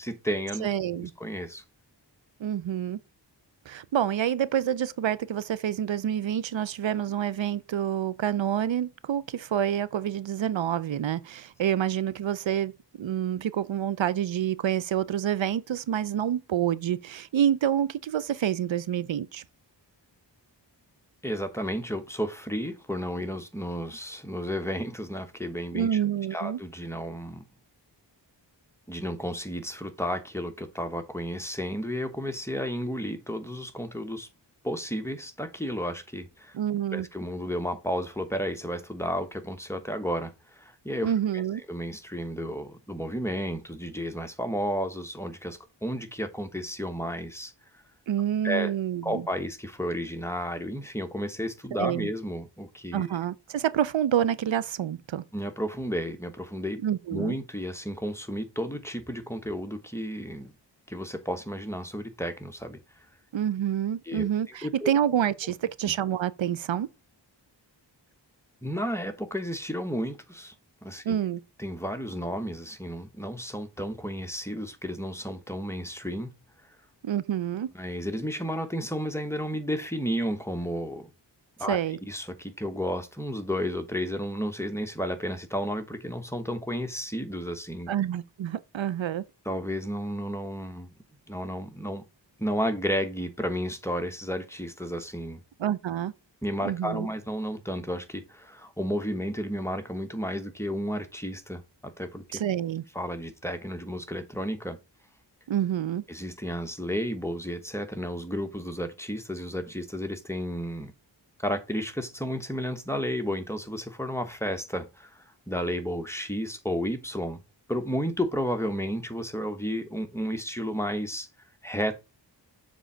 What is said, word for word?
Se tem, eu não Sei. desconheço. Uhum. Bom, e aí depois da descoberta que você fez em dois mil e vinte, nós tivemos um evento canônico, que foi a covid dezenove, né. Eu imagino que você, hum, ficou com vontade de conhecer outros eventos, mas não pôde. E então o que que você fez em dois mil e vinte? Exatamente, eu sofri por não ir nos nos nos eventos, né, fiquei bem bem Uhum. chateado de não de não conseguir desfrutar aquilo que eu estava conhecendo, e aí eu comecei a engolir todos os conteúdos possíveis daquilo. Eu acho que parece Uhum. que o mundo deu uma pausa e falou: "Espera aí, você vai estudar o que aconteceu até agora". E aí eu fui Uhum. conhecendo o mainstream do do movimento, os DJs mais famosos, onde que as onde que aconteciam mais é, qual Hum. país que foi originário, enfim, eu comecei a estudar Sei. mesmo o que Aham. Você se aprofundou naquele assunto. Me aprofundei, me aprofundei Uhum. muito e, assim, consumi todo tipo de conteúdo que que você possa imaginar sobre techno, sabe. Uhum, E eu uhum. sempre E tem algum artista que te chamou a atenção? Na época existiram muitos, assim, Hum. tem vários nomes, assim, não não são tão conhecidos, porque eles não são tão mainstream Uhum. mas eles me chamaram a atenção, mas ainda não me definiam como: "Ah, é Sei. isso aqui que eu gosto", uns dois ou três, eu não não sei nem se vale a pena citar o nome, porque não são tão conhecidos, assim. Aham, aham. Talvez não não não não não não não agregue pra minha história esses artistas, assim. Aham. Me marcaram, Uhum. mas não não tanto, eu acho que o movimento ele me marca muito mais do que um artista, até porque quando se Sei. fala de techno, de música eletrônica Uhum. existem as labels e etcétera, né, os grupos dos artistas, e os artistas eles têm características que são muito semelhantes da label, então se você for numa festa da label X ou Y, pro muito provavelmente você vai ouvir um um estilo mais re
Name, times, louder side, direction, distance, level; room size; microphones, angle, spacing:
voice 1, 0.0-0.7 1.0-1.6 21.2-26.0 26.3-27.4 28.9-34.3 34.6-36.6 36.9-41.4 41.7-47.8 48.4-48.7 49.0-53.1 55.3-56.8 57.1-60.5 60.9-62.8 64.0-64.9 68.6-70.5 70.8-71.2 71.6-76.3 77.7-81.1 81.6-87.9 89.4-90.9 91.3-92.0 92.4-95.4 96.4-102.4 102.9-104.8 106.1-110.9 111.4-117.4 117.7-121.3 121.6-122.0, equal, 5° left, 1.1 m, -32 dB
voice 2, 0.6-1.1 2.4-3.0 3.7-12.7 13.0-19.4 25.7-26.6 36.5-37.1 41.0-41.6 48.1-49.2 51.8-52.1 52.9-55.2 56.8-57.3 63.3-66.9 71.1-71.4 77.0-77.7 81.7-82.0 87.9-89.2 95.6-96.1 96.6-97.1 102.3-102.8 105.5-106.0, right 10 dB, 85° right, 0.5 m, -27 dB
7.1 x 3.7 x 5.5 m
wide cardioid pair, 50°, 44 cm